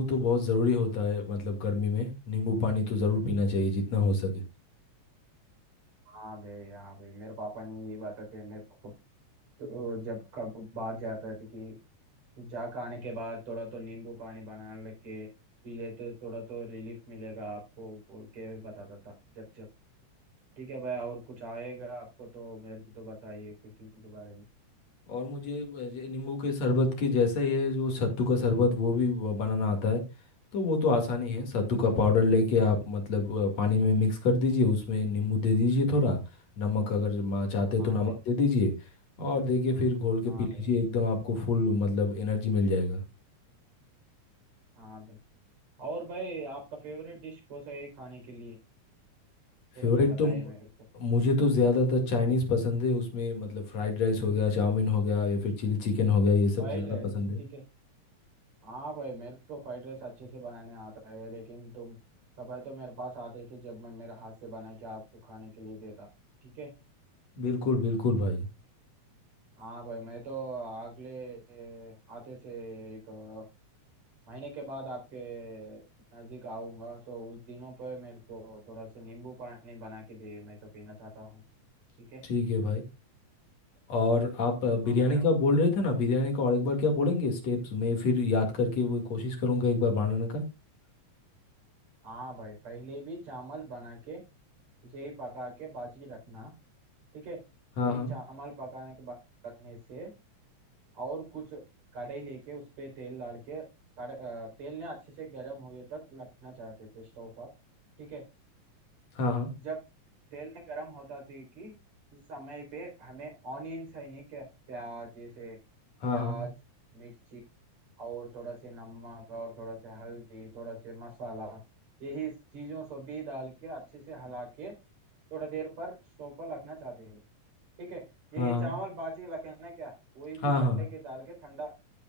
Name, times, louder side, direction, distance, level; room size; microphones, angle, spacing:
voice 1, 0.0-4.4 25.1-30.0 30.5-36.2 36.6-38.7 39.2-43.0 49.8-50.5 50.9-56.9 57.1-57.4 67.4-68.5 82.3-82.8 83.9-90.4 97.8-98.1 109.2-109.5 116.0-116.4 128.4-128.7 130.4-130.9, left 3 dB, 65° left, 3.5 m, -26 dB
voice 2, 6.0-8.6 9.6-11.8 12.4-15.3 15.6-19.7 20.6-24.4 31.7-32.1 37.8-38.1 40.2-40.7 44.8-45.2 45.8-48.6 49.8-50.6 56.6-57.1 57.4-57.6 58.6-62.0 62.4-66.1 66.4-66.7 69.6-73.4 74.3-75.8 76.1-81.4 82.0-82.2 84.8-85.2 92.0-94.2 94.9-96.5 97.1-97.4 97.8-99.1 99.4-100.1 100.9-101.6 101.9-103.7 104.0-107.5 108.0-108.2 109.6-109.8 110.3-111.7 112.1-115.6 116.1-116.5 116.9-117.4 118.0-121.6 122.0-124.7 125.3-127.2 127.8-128.1 128.3-131.7, right 2 dB, 65° right, 5.5 m, -41 dB
15.0 x 8.5 x 2.4 m
omnidirectional pair, 3.4 m